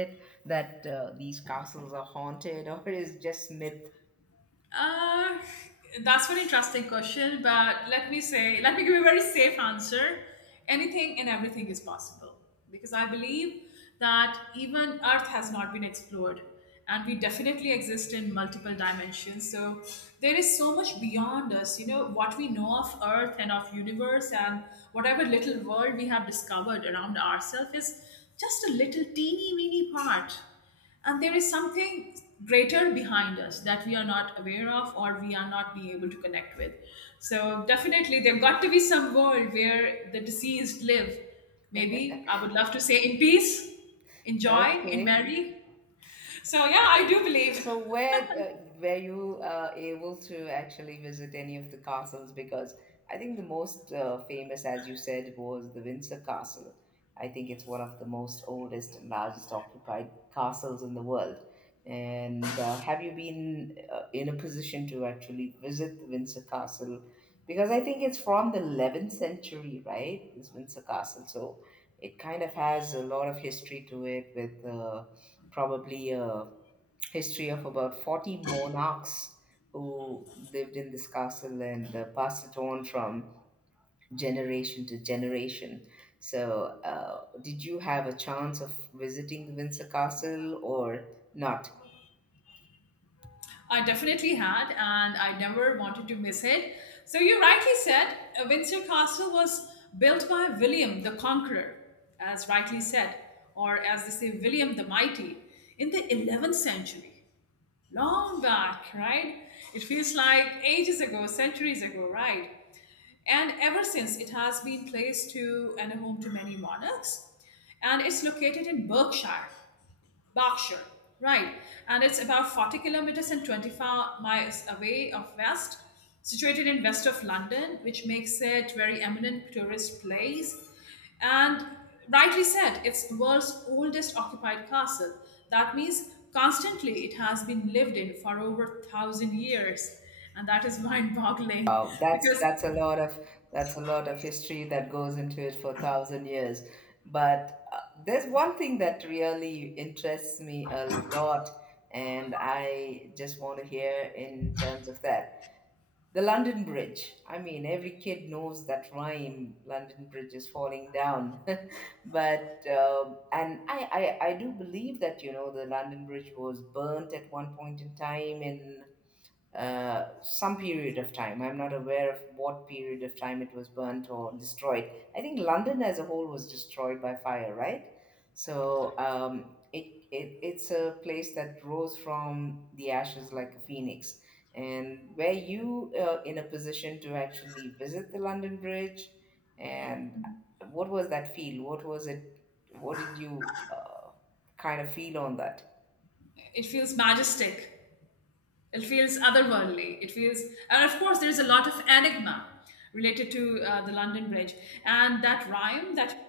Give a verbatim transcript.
that uh, these castles are haunted, or is just myth? Uh, that's an interesting question, but let me say, let me give you a very safe answer. Anything and everything is possible because I believe that even Earth has not been explored and we definitely exist in multiple dimensions. So there is so much beyond us, you know, what we know of Earth and of universe and whatever little world we have discovered around ourselves is just a little teeny weeny part, and there is something greater behind us that we are not aware of or we are not being able to connect with. So definitely there got to be some world where the deceased live. Maybe I would love to say in peace, in joy, in Okay. merry. So yeah, I do believe. So where uh, were you uh, able to actually visit any of the castles? Because I think the most uh, famous, as you said, was the Windsor Castle. I think it's one of the most oldest and largest occupied castles in the world. And uh, have you been uh, in a position to actually visit the Windsor Castle? Because I think it's from the eleventh century, right? This Windsor Castle. So it kind of has a lot of history to it with uh, probably a history of about forty monarchs who lived in this castle and uh, passed it on from generation to generation. So, uh, did you have a chance of visiting the Windsor Castle or not? I definitely had, and I never wanted to miss it. So you rightly said, uh, Windsor Castle was built by William the Conqueror, as rightly said, or as they say, William the Mighty, in the eleventh century. Long back, right? It feels like ages ago, centuries ago, right? And ever since, it has been placed to and a home to many monarchs. And it's located in Berkshire, Berkshire, right? And it's about forty kilometers and twenty-five miles away of west, situated in west of London, which makes it very eminent tourist place. And rightly said, it's the world's oldest occupied castle. That means constantly it has been lived in for over a thousand years, and that is mind-boggling Wow, that's because that's a lot of that's a lot of history that goes into it for a thousand years. But uh, there's one thing that really interests me a lot, and I just want to hear in terms of that. The London Bridge. I mean, every kid knows that rhyme, London Bridge is falling down. But, um, and I, I, I do believe that, you know, the London Bridge was burnt at one point in time in uh, some period of time. I'm not aware of what period of time it was burnt or destroyed. I think London as a whole was destroyed by fire, right? So um, it, it it's a place that rose from the ashes like a phoenix. And were you uh, in a position to actually visit the London Bridge? And what was that feel? What was it? What did you uh, kind of feel on that? it feels majestic. It feels otherworldly. It feels, and of course, there is a lot of enigma related to uh, the London Bridge and that rhyme that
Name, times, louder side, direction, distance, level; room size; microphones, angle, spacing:
voice 1, 0.0-3.8 41.8-42.5 44.1-45.1 46.1-46.2 47.7-52.7 53.1-56.7 57.2-61.4 61.8-67.0 67.5-76.5 77.0-79.3 79.7-83.3 84.1-91.0 91.3-91.7 141.7-151.5 151.9-155.3 156.1-168.9 169.5-177.8 178.4-184.2 184.5-189.1 189.6-190.3 190.6-192.2 192.7-194.1 194.6-195.6, right 1 dB, 5° right, 1.0 m, -34 dB
voice 2, 4.7-10.3 10.7-12.3 12.8-13.6 14.0-16.4 16.9-24.6 24.9-30.4 31.0-32.1 32.4-41.2 41.7-43.7 44.2-45.5 46.0-47.7 48.1-48.4 62.4-62.8 78.4-78.9 93.5-99.7 99.9-101.7 102.2-103.2 103.6-105.4 105.8-107.1 107.9-112.5 113.3-117.2 117.8-119.6 120.3-120.9 121.2-125.7 126.2-131.7 132.0-135.1 135.5-136.0 136.3-141.7 142.2-142.4 145.8-145.9 150.6-151.2 152.0-152.5 154.4-154.7 189.8-189.9 190.1-190.4 192.9-193.7 196.4-197.7 198.7-202.5 202.8-206.1, left 5 dB, 90° left, 1.5 m, -27 dB
26.5 x 15.5 x 8.6 m
head